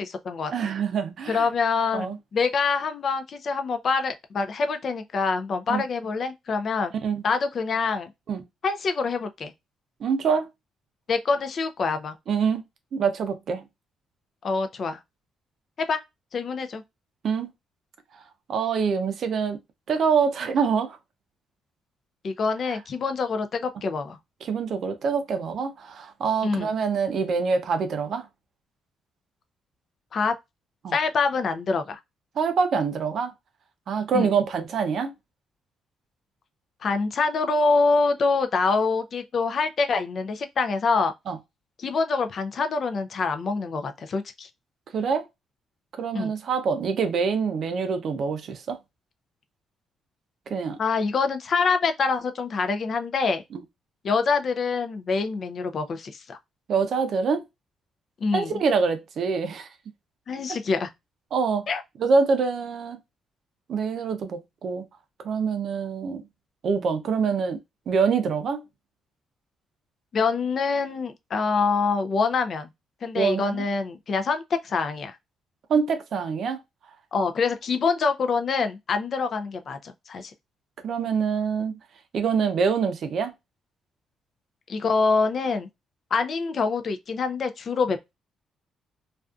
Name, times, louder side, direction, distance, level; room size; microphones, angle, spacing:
voice 1, 0.0-0.7 1.3-6.9 7.2-8.1 8.6-9.5 11.1-12.1 14.4-15.0 15.8-16.0 16.3-16.8 22.2-24.2 26.4-26.7 30.1-30.3 30.9-32.0 34.1-34.3 36.8-41.1 41.8-44.5 46.1-46.3 50.8-53.4 54.0-56.4 58.2-58.6 60.3-60.9 61.7-61.8 70.1-72.7 73.0-75.2 77.1-80.3 84.7-85.7 86.1-88.1, left 4 dB, 50° left, 0.4 m, -25 dB
voice 2, 0.5-1.5 1.9-2.2 5.7-5.8 7.0-7.2 8.3-8.4 10.0-10.5 12.3-12.6 12.9-13.6 17.2-17.5 18.5-19.6 19.9-21.0 24.4-28.3 30.8-31.0 32.4-33.3 33.9-35.1 41.3-41.4 44.9-45.2 46.0-48.8 50.5-50.8 56.7-57.4 58.3-59.7 61.3-61.7 62.0-63.0 63.7-64.9 65.2-66.2 66.6-67.6 67.9-68.6 73.2-73.7 75.7-76.6 80.8-81.8 82.1-83.3, right 5 dB, 60° right, 0.5 m, -25 dB
2.5 x 2.3 x 2.3 m
cardioid pair, 90°, 0 cm